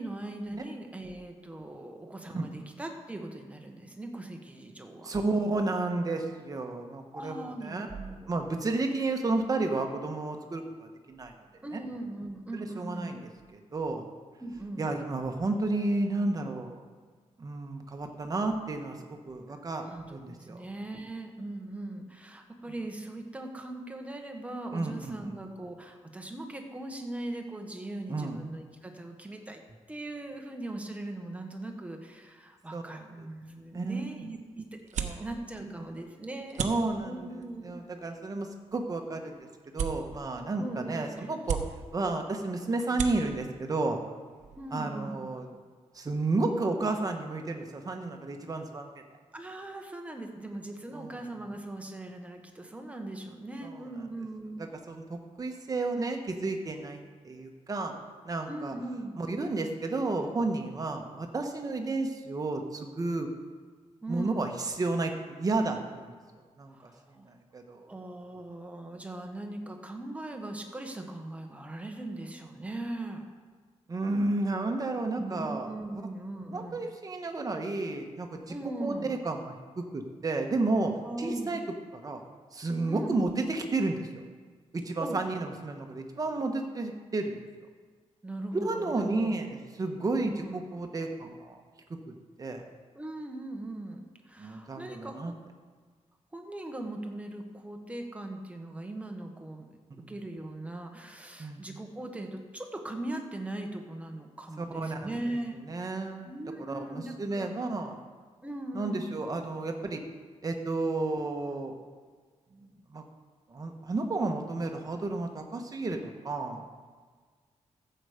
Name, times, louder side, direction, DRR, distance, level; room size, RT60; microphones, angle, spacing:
voice 1, 0.0-5.1 7.1-8.4 11.6-13.2 14.4-14.9 19.5-19.6 19.8-29.6 29.9-34.8 35.2-36.7 37.0-37.8 40.6-41.3 44.5-45.2 49.3-54.6 58.5-59.2 64.0-64.4 66.7-67.2 67.9-73.3 75.2-76.8 78.5-79.2 81.0-81.5 82.9-83.3 85.0-85.2 88.2-89.4 90.2-90.6 92.9-95.4 96.3-99.7 100.0-105.6 106.2-107.5 108.4-109.1, right 1 dB, 10° right, 3 dB, 1.2 m, -39 dB
voice 2, 5.0-7.9 8.3-11.3 11.7-11.8 12.8-13.2 13.5-14.0 14.8-16.8 17.4-20.6 24.7-25.3 28.1-28.4 32.7-32.9 33.7-34.1 34.9-35.2 35.6-35.9 36.6-39.4 39.7-41.6 41.9-44.0 44.7-45.5 45.9-48.9 50.9-51.2 53.6-54.1 54.9-57.0 57.2-57.9 58.2-58.7 59.2-63.3 64.1-66.1 66.6-66.9 67.2-67.8 73.9-76.0 76.5-78.5 78.8-80.9 81.2-81.6 81.9-82.2 82.5-84.2 84.7-87.4 88.5-91.6 92.4-92.6 94.4-95.3 100.0-100.1 101.4-101.7 104.6-105.1 105.7-106.3 106.6-108.0 108.7-110.0 110.4-111.8 112.6-113.0 113.5-116.7, right 2 dB, 30° right, 4 dB, 1.2 m, -32 dB
sound 1, 33.5-45.0, right 7 dB, 85° right, 1.0 m, -41 dB
14.0 x 7.9 x 5.0 m, 1.5 s
wide cardioid pair, 160°, 12 cm